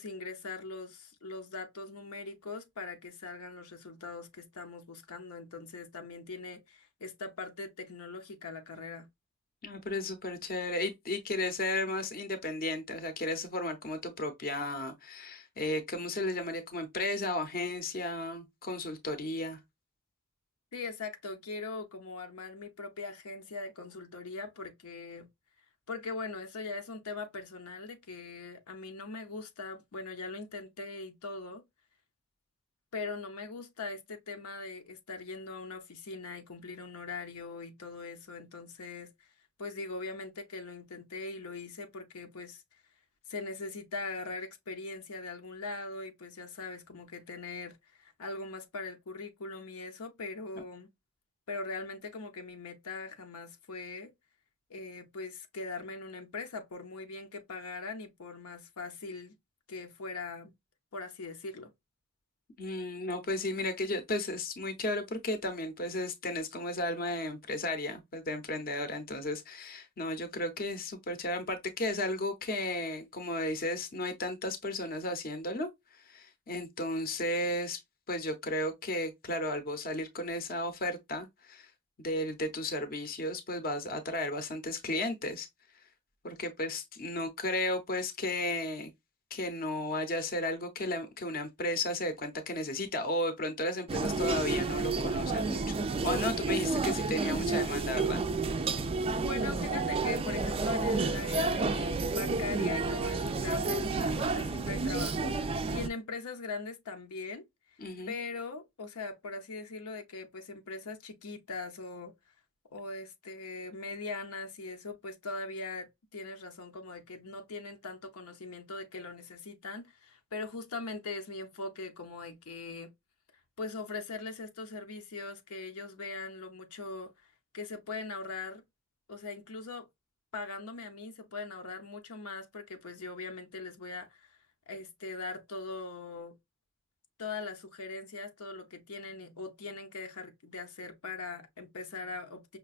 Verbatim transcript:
ingresar los, los datos numéricos para que salgan los resultados que estamos buscando. Entonces también tiene esta parte tecnológica la carrera. Ah, pero es súper chévere. Y, y quieres ser más independiente, o sea, quieres formar como tu propia, eh, ¿cómo se le llamaría? Como empresa o agencia, consultoría. Sí, exacto. Quiero como armar mi propia agencia de consultoría porque, porque bueno, eso ya es un tema personal de que a mí no me gusta, bueno, ya lo intenté y todo, pero no me gusta este tema de estar yendo a una oficina y cumplir un horario y todo eso. Entonces, pues digo, obviamente que lo intenté y lo hice porque pues se necesita agarrar experiencia de algún lado y pues ya sabes, como que tener algo más para el currículum y eso, pero, pero realmente como que mi meta jamás fue eh, pues quedarme en una empresa, por muy bien que pagaran y por más fácil que fuera, por así decirlo. Mm, no, pues sí, mira que yo, pues es muy chévere porque también pues es, tenés como esa alma de empresaria, pues de emprendedora, entonces, no, yo creo que es súper chévere, aparte que es algo que, como dices, no hay tantas personas haciéndolo, entonces, pues yo creo que, claro, al vos salir con esa oferta de, de tus servicios, pues vas a atraer bastantes clientes porque pues no creo pues que, que no vaya a ser algo que, la- que una empresa se dé cuenta que necesita, o de pronto las empresas todavía no lo conocen mucho. O no, tú me dijiste que sí tenía mucha demanda, ¿verdad? Bueno, fíjate que, por ejemplo, en el área bancaria y oficinas es súper trabajo. Y en empresas grandes también, Ujú. pero, o sea, por así decirlo, de que pues empresas chiquitas o, o este, medianas y eso, pues todavía tienes razón, como de que no tienen tanto conocimiento de que lo necesitan, pero justamente es mi enfoque como de que pues ofrecerles estos servicios, que ellos vean lo mucho que se pueden ahorrar, o sea, incluso pagándome a mí se pueden ahorrar mucho más porque pues yo obviamente les voy a este dar todo todas las sugerencias, todo lo que tienen y- o tienen que dejar de hacer para empezar a optimizar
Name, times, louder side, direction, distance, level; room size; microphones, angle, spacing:
voice 1, 0.0-9.1 20.7-25.3 25.9-31.6 32.9-39.1 39.6-42.6 43.3-50.9 51.5-54.1 54.7-59.3 59.7-60.5 60.9-61.7 99.2-107.4 108.1-112.1 112.7-122.9 123.6-127.1 127.5-128.6 129.1-129.9 130.3-134.4 134.7-136.4 137.2-142.6, left 3 dB, 85° left, 0.7 m, -41 dB
voice 2, 9.6-19.6 62.6-77.8 78.1-81.7 82.0-85.5 86.2-88.9 89.3-95.7 96.0-98.2 107.8-108.1, left 1 dB, 40° left, 0.7 m, -34 dB
sound 1, 93.9-105.9, right 3 dB, 25° right, 0.3 m, -30 dB
5.5 x 2.2 x 2.3 m
head